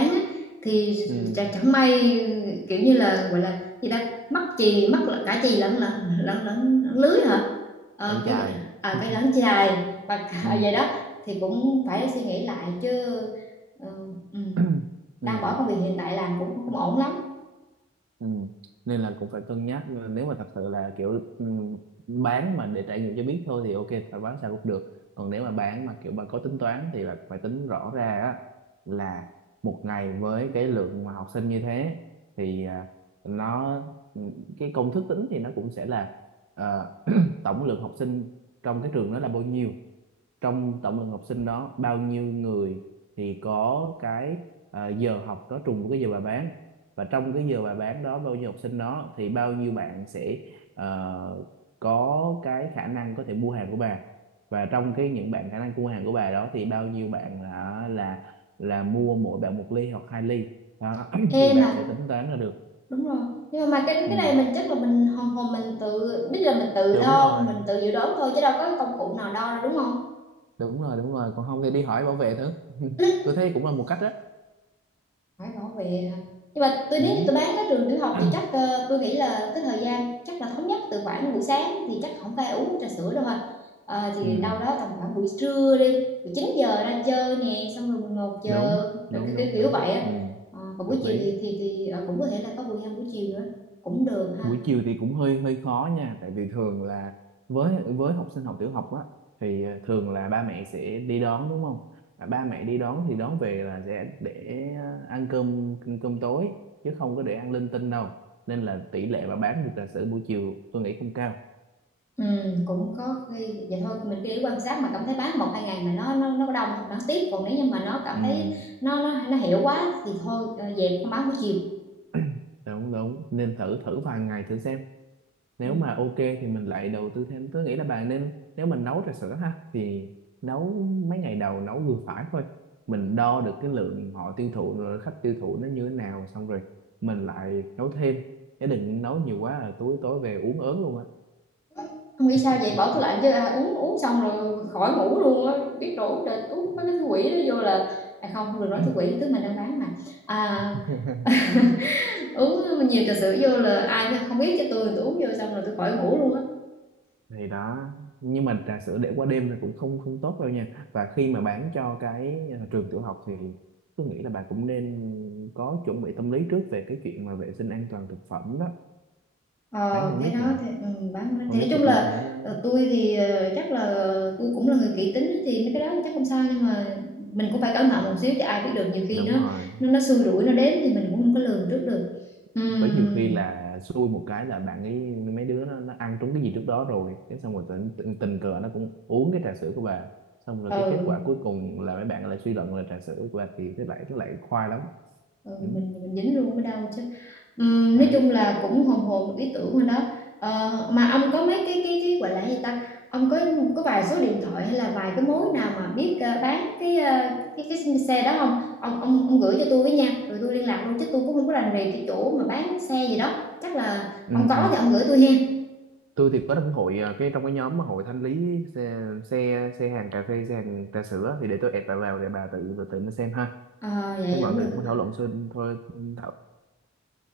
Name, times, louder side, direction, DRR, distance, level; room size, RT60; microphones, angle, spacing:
voice 1, 0.0-7.5 8.0-8.6 8.8-11.0 11.3-13.3 13.8-14.7 15.2-17.2 61.3-61.7 62.9-70.0 73.0-73.2 75.4-76.2 76.5-83.4 83.9-90.1 90.5-93.5 93.8-94.5 112.2-118.6 118.8-121.6 125.6-125.9 141.7-150.8 151.2-156.4 169.7-172.1 172.4-182.1 182.5-183.4 190.7-191.1 195.4-215.5 223.8-224.8, equal, 15° left, 0 dB, 1.5 m, -24 dB
voice 2, 1.1-1.5 8.1-8.6 8.9-9.2 10.4-10.8 14.6-14.9 15.2-15.6 18.2-18.5 18.9-21.8 22.1-24.8 25.2-28.4 28.9-29.3 29.6-32.0 32.4-32.9 33.2-36.1 36.6-38.3 38.6-39.8 40.4-42.8 43.2-44.5 44.7-46.6 47.0-51.5 51.8-54.0 54.5-58.3 58.6-60.5 60.8-62.5 64.1-64.3 66.9-67.6 70.6-73.0 73.3-74.1 77.0-77.3 78.1-78.4 84.2-84.6 88.5-88.8 89.1-90.3 90.9-91.3 94.4-97.1 97.5-99.1 99.4-101.8 102.2-106.5 106.8-108.1 108.5-111.4 118.1-118.6 122.1-122.4 122.7-124.9 125.6-130.1 130.4-132.5 132.9-136.6 137.0-138.2 138.6-141.1 148.7-149.0 150.7-151.3 157.3-163.6 164.0-168.8 169.9-170.6 171.5-172.6 179.1-179.7 182.8-190.1 190.5-194.9 195.6-195.8 198.0-198.2 214.3-214.7 216.2-223.5 224.3-226.3, right 5 dB, 75° right, 10 dB, 0.4 m, -28 dB
11.0 x 6.0 x 5.9 m, 1.1 s
head